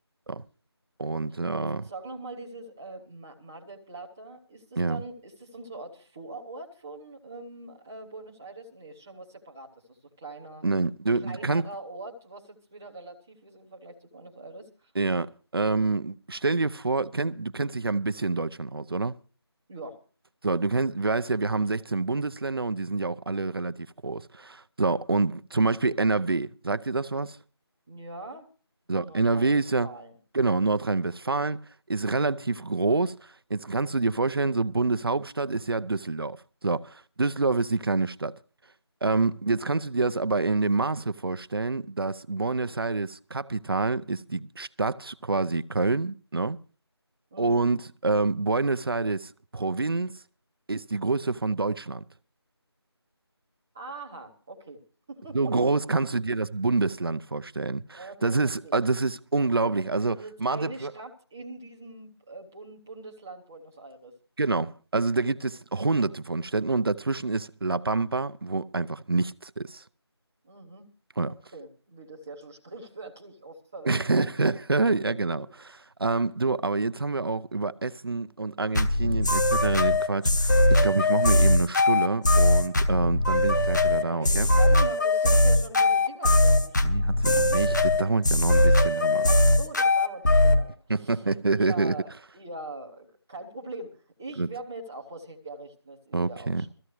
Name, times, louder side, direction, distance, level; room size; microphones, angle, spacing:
voice 1, 1.0-1.8 4.8-5.0 10.6-11.6 14.9-19.1 20.4-27.4 28.9-29.9 30.3-31.6 31.9-36.4 36.6-38.3 39.0-46.6 47.4-50.1 50.7-52.0 55.3-60.9 64.4-69.8 71.2-71.3 73.9-84.5 86.8-89.3 90.9-91.9 94.4-94.5 96.1-96.6, right 3 dB, 60° right, 0.7 m, -27 dB
voice 2, 1.5-10.6 11.2-14.9 19.7-20.0 27.9-28.5 29.0-29.5 29.8-30.1 47.3-47.7 53.7-54.8 55.1-55.8 57.9-58.7 59.8-64.1 70.4-70.8 71.2-74.3 84.1-86.8 87.3-87.6 89.1-92.1 92.3-96.7, right 2 dB, 5° right, 0.7 m, -42 dB
sound 1, 78.7-90.6, left 2 dB, 40° left, 1.1 m, -21 dB
19.0 x 14.5 x 3.1 m
figure-of-eight pair, 170°, 14 cm